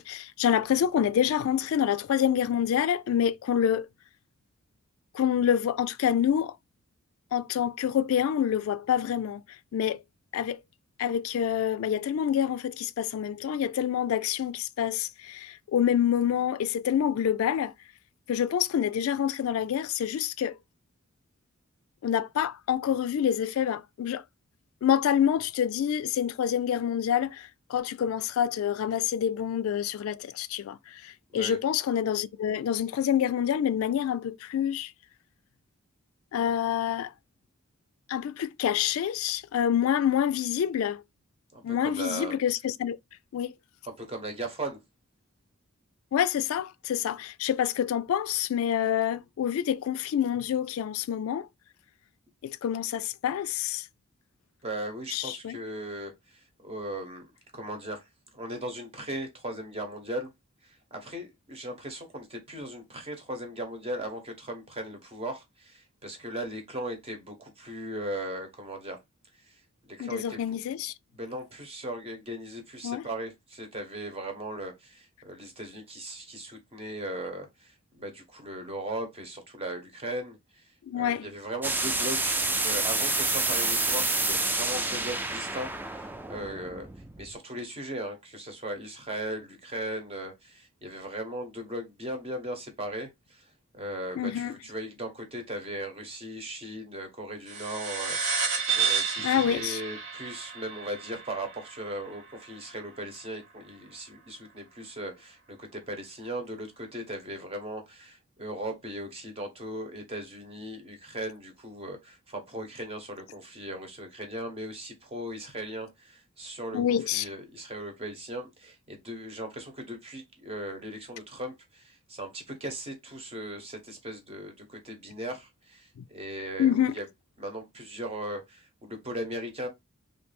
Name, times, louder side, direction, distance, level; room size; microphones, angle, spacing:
voice 1, 0.0-3.9 5.1-6.5 7.3-9.4 9.7-10.0 10.3-10.6 11.0-17.7 18.3-20.6 22.0-24.2 24.8-34.9 36.3-37.1 38.1-41.0 41.6-43.0 43.3-43.5 46.1-51.5 52.4-53.8 55.1-55.6 70.0-70.9 72.8-73.0 80.9-81.3 94.2-94.5 99.2-99.8 116.7-117.2 126.6-126.9, left 9 dB, 75° left, 0.3 m, -27 dB
voice 2, 41.5-42.4 43.8-44.8 54.6-57.3 57.5-60.3 60.6-69.0 69.4-69.6 69.9-70.6 71.1-86.9 87.2-127.1 127.4-129.7, right 1 dB, 30° right, 1.0 m, -38 dB
sound 1, 81.6-87.3, right 2 dB, 10° right, 0.3 m, -28 dB
sound 2, 97.5-102.4, right 6 dB, 65° right, 1.3 m, -31 dB
3.1 x 2.6 x 3.4 m
head